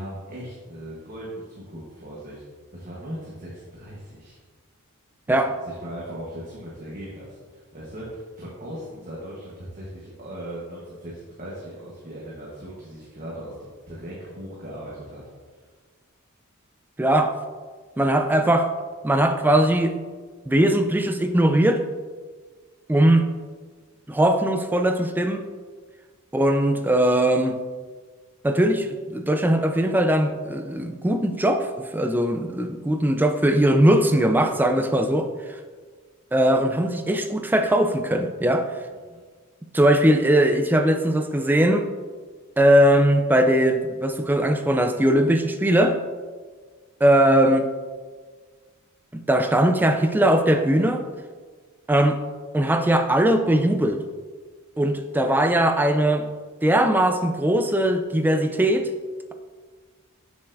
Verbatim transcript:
haben echt 'ne goldene Zukunft vor sich. Das war neunzehnhundertsechsunddreißig. Ja. Sich mal einfach auf der Zunge zergehen lassen. Weißt du? Von außen sah Deutschland tatsächlich äh, neunzehnhundertsechsunddreißig aus wie eine Nation, die sich gerade aus dem Dreck hochgearbeitet hat. Ja, man hat einfach, man hat quasi Wesentliches ignoriert, um hoffnungsvoller zu stimmen. Und ähm, natürlich, Deutschland hat auf jeden Fall dann einen guten Job, also einen guten Job für ihren Nutzen gemacht, sagen wir es mal so, äh, und haben sich echt gut verkaufen können. Ja? Zum Beispiel, äh, ich habe letztens was gesehen, ähm, bei den, was du gerade angesprochen hast, die Olympischen Spiele. Ähm, da stand ja Hitler auf der Bühne ähm, und hat ja alle bejubelt. Und da war ja eine dermaßen große Diversität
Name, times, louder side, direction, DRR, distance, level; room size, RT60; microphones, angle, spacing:
voice 1, 0.0-2.4 2.7-4.4 5.3-15.2 15.5-15.6 39.1-39.2, equal, 40° right, -5 dB, 1.1 m, -38 dB
voice 2, 17.0-17.4 18.0-18.7 19.0-20.0 20.5-21.8 22.9-23.3 24.1-25.5 26.3-27.6 28.4-35.3 36.3-38.7 39.7-41.9 42.6-46.0 47.0-47.7 49.1-51.1 51.9-52.2 52.5-54.0 54.8-56.3 56.6-58.9, right 1 dB, 10° right, 6 dB, 0.3 m, -20 dB
7.0 x 6.8 x 2.6 m, 1.5 s
head